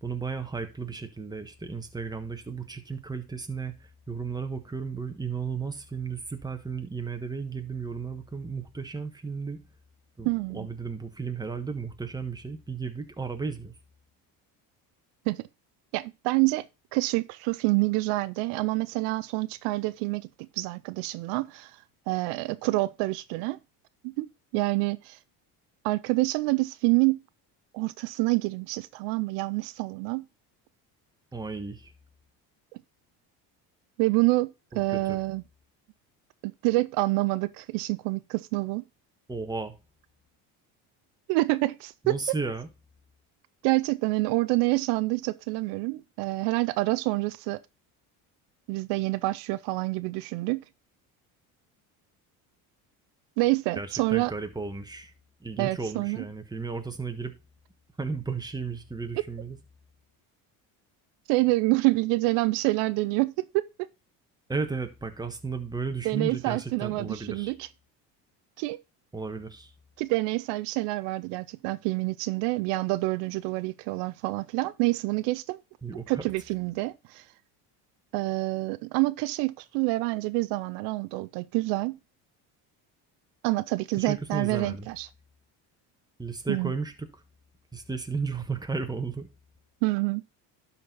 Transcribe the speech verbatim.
Bunu bayağı hype'lı bir şekilde işte Instagram'da işte bu çekim kalitesine yorumlara bakıyorum. Böyle inanılmaz filmdi, süper filmdi. I M D B'ye girdim, yorumlara bakıyorum. Muhteşem filmdi. Hmm. Abi dedim bu film herhalde muhteşem bir şey. Bir girdik, araba izliyoruz. Ya bence Kış Uykusu filmi güzeldi ama mesela son çıkardığı filme gittik biz arkadaşımla. Ee, Kuru Otlar Üstüne. Yani arkadaşımla biz filmin ortasına girmişiz, tamam mı? Yanlış salona. Ay. Ve bunu e, direkt anlamadık. İşin komik kısmı bu. Oha. Evet. Nasıl ya? Gerçekten hani orada ne yaşandı hiç hatırlamıyorum. Ee, herhalde ara sonrası biz de yeni başlıyor falan gibi düşündük. Neyse Gerçekten sonra garip olmuş. İlginç evet olmuş sonra yani. Filmin ortasına girip hani başıymış gibi düşünmeniz. şey dedik, Nuri Bilge Ceylan bir şeyler deniyor. Evet evet bak aslında böyle düşününce Deneysel gerçekten sinema olabilir. düşündük. Ki Olabilir. ki deneysel bir şeyler vardı gerçekten filmin içinde. Bir anda dördüncü duvarı yıkıyorlar falan filan. Neyse bunu geçtim. Yok Kötü bir artık. filmdi. Ee, ama Kış Uykusu ve bence Bir Zamanlar Anadolu'da güzel. Ama tabii ki Kış Uykusu'nu zevkler ve izlemedim. renkler. Listeye Hı koymuştuk. Listeyi silince o da kayboldu. hı. hı.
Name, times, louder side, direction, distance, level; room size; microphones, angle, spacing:
voice 1, 0.0-9.6 10.2-13.7 31.3-31.9 34.7-35.2 39.3-39.8 42.0-42.7 53.8-55.1 55.4-57.3 58.0-59.6 64.5-67.5 69.1-69.7 75.8-76.3 84.0-84.9 86.2-87.2 87.7-89.3, right 4 dB, 10° right, 1.3 m, -34 dB
voice 2, 10.2-10.7 15.3-15.4 15.9-16.6 16.9-21.7 22.1-23.6 24.0-24.3 24.5-25.2 25.8-27.2 27.7-30.2 34.0-35.4 36.4-38.8 41.3-42.2 43.6-47.6 48.7-50.6 53.4-54.3 55.6-56.2 61.3-63.6 66.0-67.7 68.6-68.8 70.0-75.6 76.1-77.2 78.1-82.0 83.4-85.1 86.5-86.7 89.8-90.2, right 22 dB, 80° right, 0.6 m, -27 dB
12.0 x 4.4 x 3.8 m
supercardioid pair, 100°, 41 cm